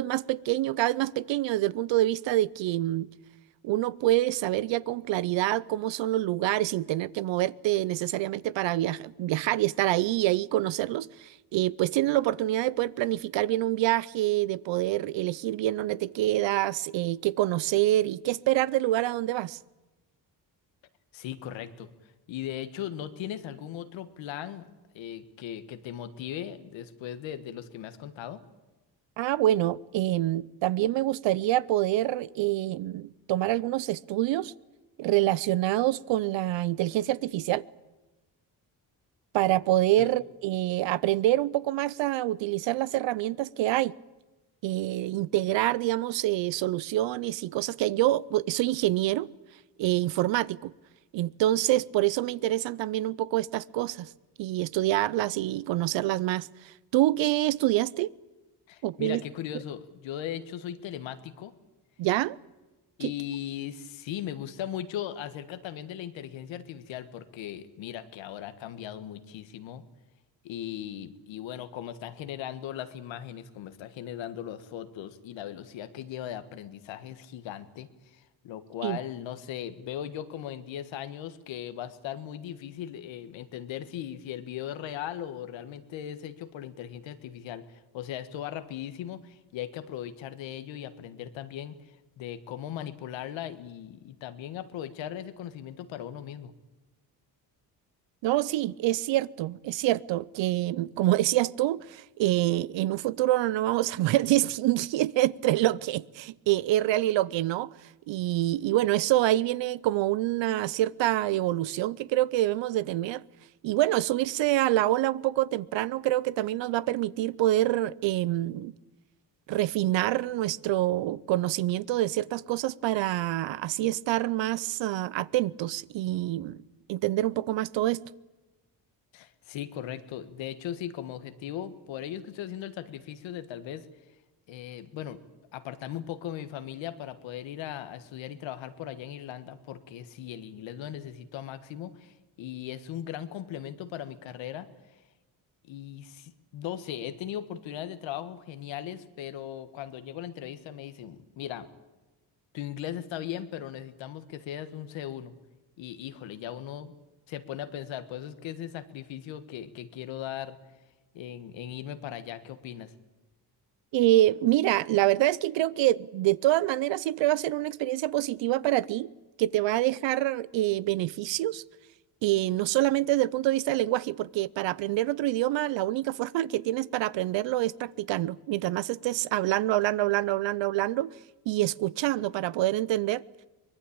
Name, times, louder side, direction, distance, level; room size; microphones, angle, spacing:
voice 1, 0.0-3.1 3.6-19.6 29.2-34.5 35.0-37.6 39.3-44.0 44.6-49.3 49.8-50.7 51.1-54.1 54.4-58.1 58.8-59.2 62.0-62.4 63.0-63.1 78.8-79.0 98.2-107.7 108.1-113.2 113.6-118.7 119.5-126.6 126.9-128.0 163.9-169.1 169.4-171.6 172.2-181.1 181.5-183.2, right 15 dB, 80° right, 0.7 m, -26 dB
voice 2, 21.1-21.9 22.3-24.7 24.9-28.4 40.0-40.1 58.7-61.5 63.0-69.8 70.4-96.5 129.1-133.9 134.5-135.2 135.5-144.7 145.6-151.7 152.5-155.3 155.8-156.9 157.3-160.6 161.1-162.9, left 11 dB, 85° left, 1.6 m, -38 dB
24.0 x 20.0 x 8.7 m
cardioid pair, 70°, 44 cm